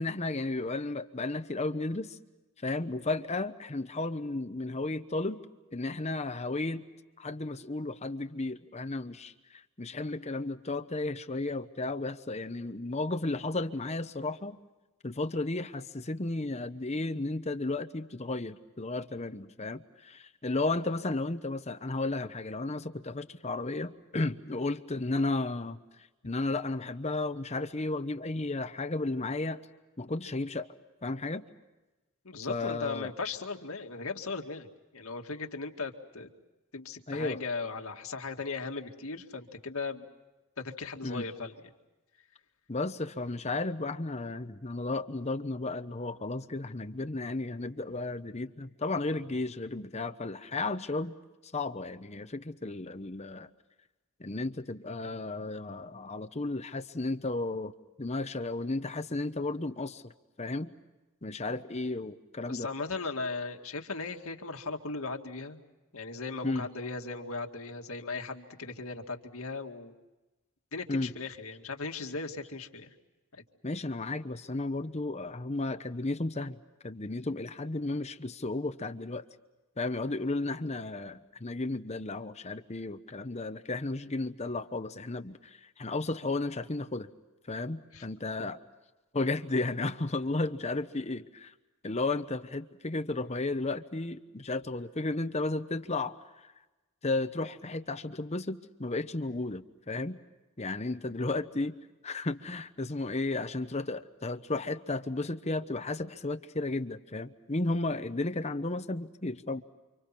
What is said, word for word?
إن إحنا يعني بقى لنا بقى لنا كتير أوي بندرس، فاهم، وفجأة إحنا بنتحول من من هوية طالب إن إحنا هوية حد مسؤول وحد كبير، وإحنا مش مش حمل الكلام ده، بتقعد تايه شوية وبتاع وبيحصل يعني المواقف اللي حصلت معايا الصراحة في الفترة دي حسستني قد إيه إن أنت دلوقتي بتتغير بتتغير تماما، فاهم. اللي هو انت مثلا لو انت مثلا انا هقول لك على حاجه، لو انا مثلا كنت قفشت في العربيه وقلت ان انا ان انا لا انا بحبها ومش عارف ايه واجيب اي حاجه باللي معايا، ما كنتش هجيب شقه، فاهم حاجه. ف بالظبط، ما انت ما ينفعش تصغر دماغك، انت جاي بتصغر دماغك. يعني هو فكره ان انت ت- تمسك في ايوه. حاجه على حساب حاجه تانية اهم بكتير، فانت كده ده تفكير حد مم. صغير فعلا يعني. بس فمش عارف بقى احنا يعني احنا نض- نضجنا بقى اللي هو خلاص كده احنا كبرنا يعني هنبدا بقى دنيتنا طبعا غير الجيش غير البتاع، فالحياه على الشباب صعبه يعني. هي فكره ال... ال... ان انت تبقى على طول حاسس ان انت دماغك شغال، وان انت حاسس ان انت برضو مقصر، فاهم، مش عارف ايه والكلام بس ده. عامه انا شايف ان هي كده كده مرحله كله بيعدي بيها. يعني زي ما ابوك امم. عدى بيها، زي ما ابويا عدى بيها، زي ما اي حد كده كده اللي هتعدي بيها، والدنيا بتمشي امم. في الاخر. يعني مش عارف تمشي ازاي، بس هي بتمشي في الاخر عادي. ماشي انا معاك، بس انا برضو هما كانت دنيتهم سهله، كانت دنيتهم الى حد ما مش بالصعوبه بتاعت دلوقتي، فاهم. يقعدوا يقولوا لنا احنا احنا جيل متدلع ومش عارف ايه والكلام ده، لكن احنا مش جيل متدلع خالص. احنا ب... احنا ابسط حقوقنا مش عارفين ناخدها، فاهم. فانت بجد يعني والله مش عارف في ايه. اللي هو انت في حته فكره الرفاهيه دلوقتي مش عارف تاخدها، فكره ان انت مثلا تطلع ت- تروح في حته عشان تتبسط ما بقتش موجوده، فاهم. يعني انت دلوقتي اسمه ايه عشان تروح ت- تروح حته تتبسط فيها بتبقى حاسب حسابات كتيره جدا، فاهم. مين هما الدنيا كانت عندهم اسهل بكتير طبعا.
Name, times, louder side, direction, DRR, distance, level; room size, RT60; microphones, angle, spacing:
voice 1, 0.0-2.2 2.6-5.4 5.7-6.8 7.2-14.6 15.0-25.8 26.2-29.6 30.0-30.7 31.0-31.4 32.5-33.1 37.1-37.4 41.0-41.3 42.7-51.2 51.5-53.5 54.2-60.1 60.4-60.7 61.2-62.7 66.4-66.7 70.9-71.1 73.6-76.6 76.8-79.2 79.8-87.1 87.5-88.6 89.1-91.5 91.8-96.5 97.0-100.2 100.6-101.8 102.0-109.6, left 2 dB, 30° left, 9 dB, 0.9 m, -33 dB
voice 2, 32.2-34.7 34.9-36.3 36.7-40.1 40.6-41.6 62.4-65.6 65.9-69.9 70.7-72.9 73.3-73.4 87.9-88.1 88.4-88.5, left 4 dB, 70° left, 4 dB, 2.1 m, -37 dB
29.5 x 26.0 x 6.1 m, 1.1 s
head